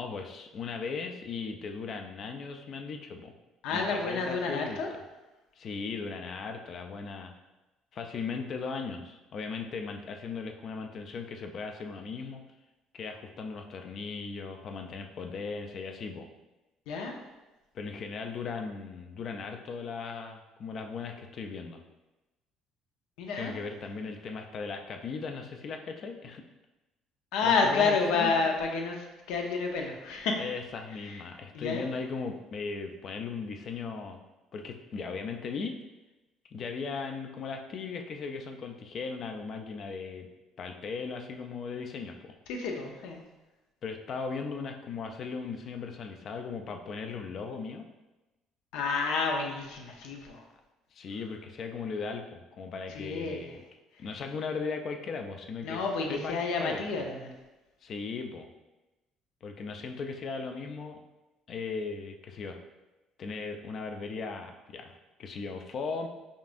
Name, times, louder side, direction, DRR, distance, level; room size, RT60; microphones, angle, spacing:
voice 1, 0.0-3.3 3.7-4.8 5.6-7.3 7.9-12.4 12.9-16.3 17.7-21.8 23.4-26.4 27.4-28.5 30.4-34.2 34.5-35.8 36.5-40.3 40.6-42.3 43.8-47.9 50.9-53.6 54.0-55.8 56.1-56.8 57.8-58.5 59.4-61.0 61.5-62.6 63.2-66.1, left 5 dB, 45° left, 5 dB, 0.4 m, -37 dB
voice 2, 3.6-4.9 16.9-17.1 23.2-23.5 27.3-30.4 31.0-31.2 31.5-31.8 42.5-43.2 48.7-50.4 52.9-53.5 55.6-57.3, left 4 dB, 85° left, 1 dB, 0.6 m, -29 dB
5.3 x 2.5 x 2.5 m, 1.1 s
cardioid pair, 130°, 0 cm